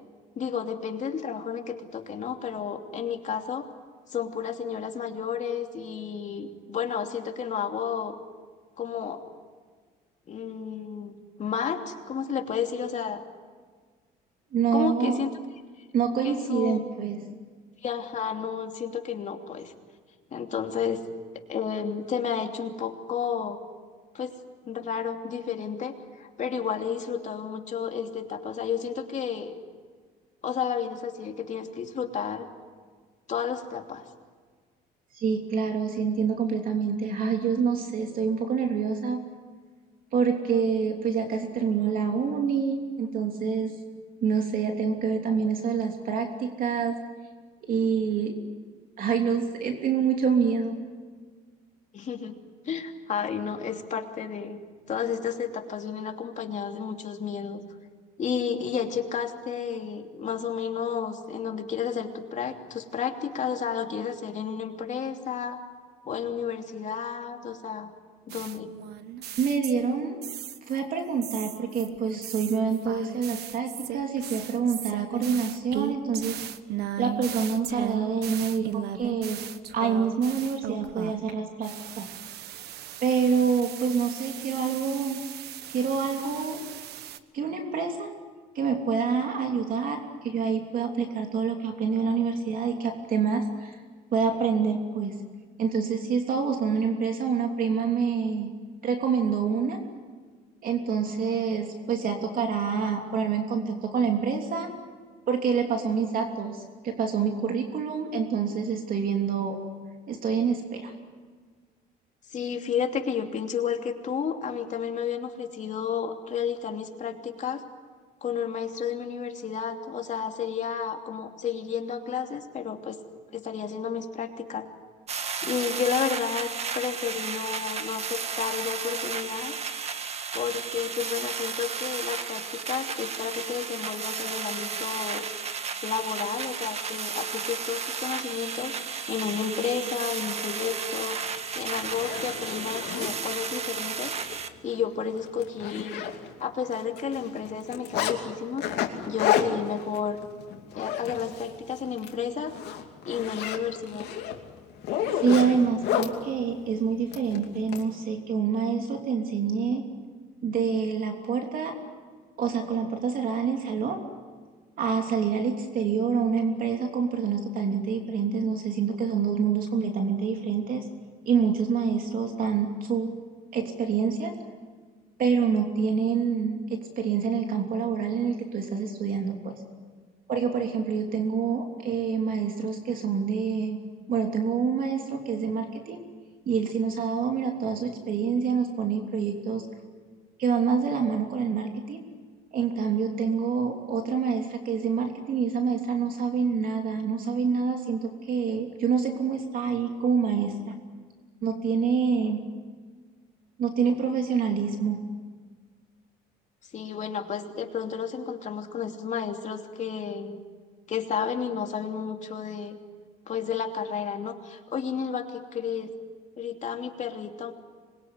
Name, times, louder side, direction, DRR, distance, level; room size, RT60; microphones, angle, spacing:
voice 1, 0.4-3.6 4.1-8.1 8.8-9.2 10.3-13.2 14.7-15.3 16.2-16.8 17.8-19.7 20.3-21.0 21.5-23.6 24.1-24.3 24.6-29.6 30.4-32.5 33.3-34.0 51.9-52.3 52.6-54.6 54.9-57.6 58.2-65.6 66.0-67.9 68.3-68.7 112.3-117.6 118.2-123.0 123.3-124.7 125.4-129.5 130.3-135.2 135.8-138.7 139.1-144.1 144.6-146.0 146.4-148.7 149.1-150.2 150.7-152.5 153.0-154.0 206.7-210.4 210.9-212.8 213.3-215.9 216.4-217.5, left 7 dB, 45° left, 3 dB, 3.0 m, -31 dB
voice 2, 14.5-15.2 15.9-17.2 35.1-39.2 40.1-43.7 44.2-46.9 47.6-48.3 49.0-50.7 69.4-70.2 70.7-76.4 77.0-79.4 79.7-82.1 83.0-85.2 85.7-86.6 87.3-88.1 88.5-93.8 94.1-95.2 95.6-98.5 98.8-99.8 100.6-104.7 105.3-109.6 110.1-110.9 155.2-159.8 160.4-161.7 162.4-164.0 164.8-170.9 171.3-173.1 173.5-174.3 175.2-179.5 180.3-183.8 184.1-186.0 186.5-189.6 190.4-192.0 192.5-200.8 201.4-202.4 203.6-205.0, right 6 dB, 55° right, 3 dB, 3.2 m, -27 dB
sound 1, 68.3-70.8 71.2-81.3 81.6-87.2, right 12 dB, 75° right, 1.2 m, -37 dB
sound 2, 125.1-144.5, right 6 dB, 40° right, 1.6 m, -33 dB
Zipper (clothing), 141.3-141.4 141.8-143.1 143.7-143.9 144.2-144.4 144.7-144.8 145.2-146.5 146.7-148.2 148.6-151.5 151.9-152.1 152.5-156.1 157.1-157.8, left 11 dB, 80° left, 2.6 m, -30 dB
26.0 x 22.0 x 9.7 m, 1.5 s
cardioid pair, 110°, 17 cm